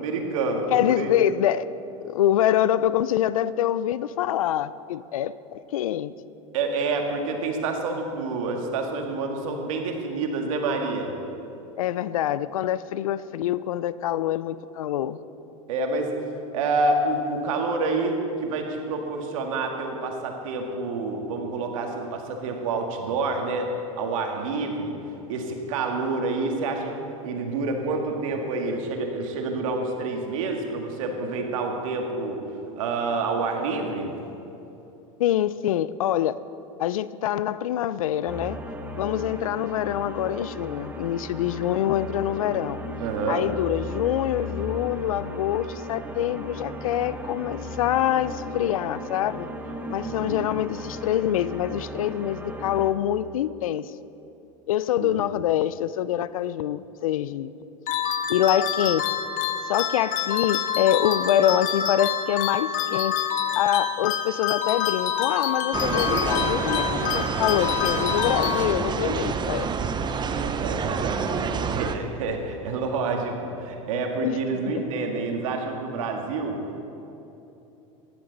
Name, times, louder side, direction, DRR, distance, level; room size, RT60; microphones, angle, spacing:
voice 1, 0.0-1.1 6.5-11.2 15.7-16.2 16.5-25.0 25.3-32.4 32.8-34.1 43.0-43.5 50.0-50.5 55.0-55.2 70.4-76.6, right 3 dB, 75° right, 3 dB, 1.8 m, -28 dB
voice 2, 0.7-1.7 2.0-6.1 11.8-15.2 35.2-36.4 36.8-38.6 39.0-42.8 43.3-49.5 49.9-53.9 54.7-57.5 58.3-59.0 59.6-63.1 63.6-69.7 74.2-74.4 74.7-74.8, left 11 dB, 85° left, 17 dB, 0.4 m, -25 dB
sound 1, 38.3-52.9, equal, 10° right, 1.1 m, -36 dB
sound 2, 57.9-69.1, left 9 dB, 50° left, 1.0 m, -27 dB
sound 3, 65.7-71.9, right 5 dB, 25° right, 0.8 m, -27 dB
15.0 x 11.0 x 4.0 m, 3.0 s
hypercardioid pair, 100°, 17 cm